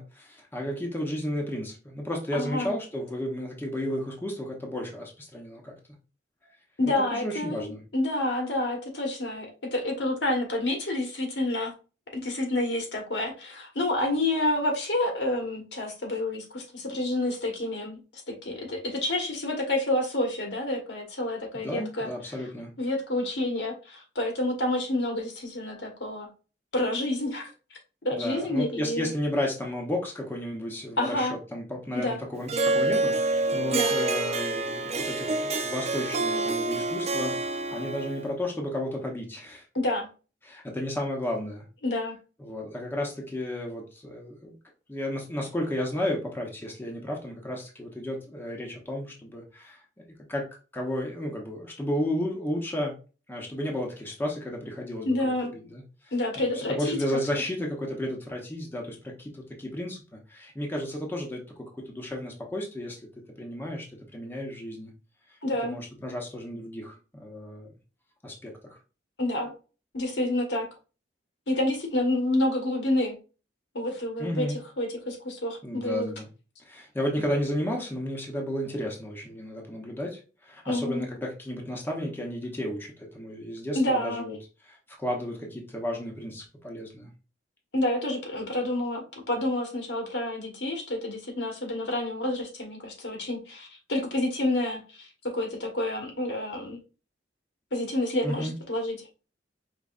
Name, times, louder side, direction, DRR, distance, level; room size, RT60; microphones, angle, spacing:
voice 1, 0.0-5.7 7.1-7.8 21.5-22.7 28.1-39.7 40.4-41.6 42.4-44.5 44.9-49.8 50.3-50.5 50.7-52.9 53.3-63.0 63.4-64.9 65.3-67.7 68.2-68.8 74.2-74.6 75.6-76.3 76.6-84.4 84.6-87.1 98.2-98.5, left 1 dB, 10° left, 0 dB, 0.8 m, -33 dB
voice 2, 2.3-2.7 6.8-11.7 12.1-22.1 22.8-26.3 26.7-27.5 28.0-29.1 31.0-31.3 31.9-32.2 33.7-33.9 39.7-40.1 41.8-42.2 55.0-55.5 56.1-57.0 65.4-65.8 69.2-69.5 69.9-70.7 71.5-73.2 73.7-74.5 74.8-76.1 80.6-81.1 83.7-84.3 87.7-96.8 97.7-99.1, left 1 dB, 70° left, 2 dB, 1.3 m, -29 dB
Harp, 32.5-38.3, right 2 dB, 35° right, 0.5 m, -27 dB
4.9 x 3.2 x 2.4 m, 0.34 s
head